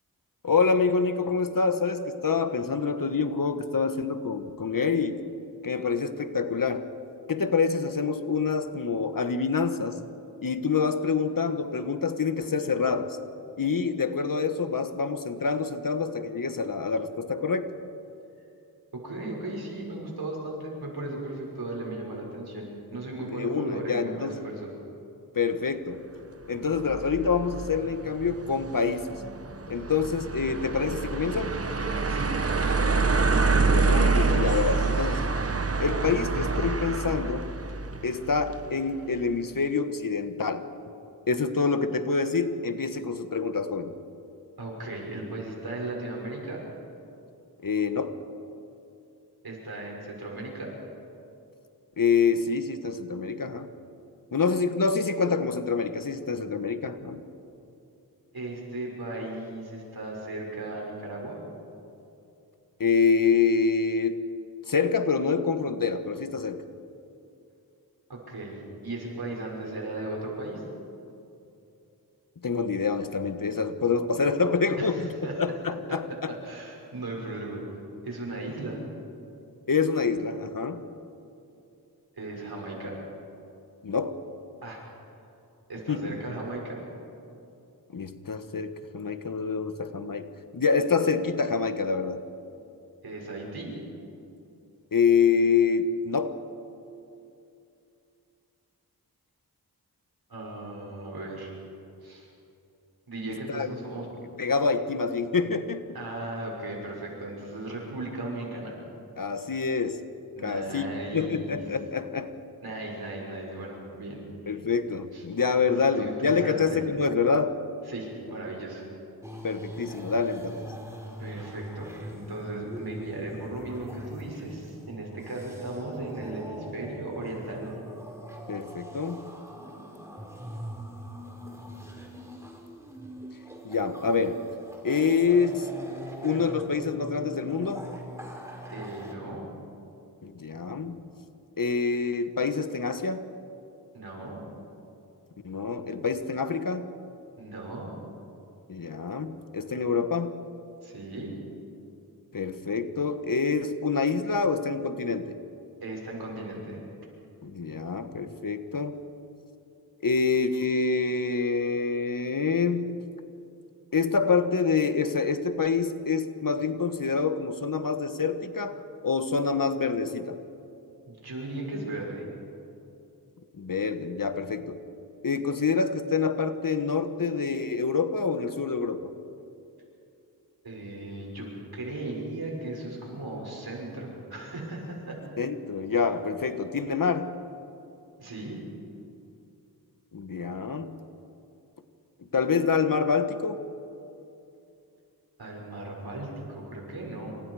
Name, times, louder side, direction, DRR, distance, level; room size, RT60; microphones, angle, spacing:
voice 1, 0.4-5.2 5.6-6.9 7.3-10.0 10.4-13.2 13.6-17.7 23.3-24.3 25.3-26.0 26.5-29.1 29.7-31.5 33.6-35.2 35.8-37.5 38.0-40.7 41.3-43.9 47.6-48.1 52.0-53.7 54.3-57.2 62.8-64.2 64.7-66.6 72.4-75.1 75.4-76.3 79.7-80.8 83.8-84.1 85.9-86.1 87.9-90.3 90.5-92.2 94.9-96.4 103.5-103.7 104.4-105.8 109.2-110.0 110.4-110.9 111.1-112.3 114.5-117.5 119.4-120.6 128.5-129.3 133.6-134.4 134.8-135.7 136.2-137.9 140.2-141.0 141.6-143.3 145.4-146.8 148.7-150.4 152.3-155.3 157.4-159.0 160.0-163.0 163.9-170.4 173.5-174.8 175.2-179.1 185.4-187.3 190.1-191.0 192.3-193.6, left 5 dB, 60° left, 10 dB, 1.4 m, -26 dB
voice 2, 18.9-24.7 32.1-33.2 44.6-46.6 49.4-50.7 58.3-61.4 68.1-70.6 74.8-75.3 76.3-77.6 78.0-78.8 82.1-83.0 84.6-84.8 85.7-86.8 93.0-93.7 100.3-101.5 102.0-102.3 103.1-104.1 105.9-108.7 110.3-111.6 112.6-114.2 115.1-115.2 115.7-116.8 117.9-118.8 121.2-127.7 138.7-139.4 143.9-144.4 147.4-147.9 150.8-151.3 155.8-156.8 171.1-172.2 180.6-185.2 188.2-188.6 195.4-197.4, right 2 dB, 75° right, -2 dB, 6.4 m, -36 dB
sound 1, 26.8-38.9, right 4 dB, 40° right, 1.1 m, -27 dB
sound 2, 119.2-139.1, equal, 10° right, 4.2 m, -42 dB
28.5 x 26.0 x 4.9 m, 2.7 s
wide cardioid pair, 70°, 37 cm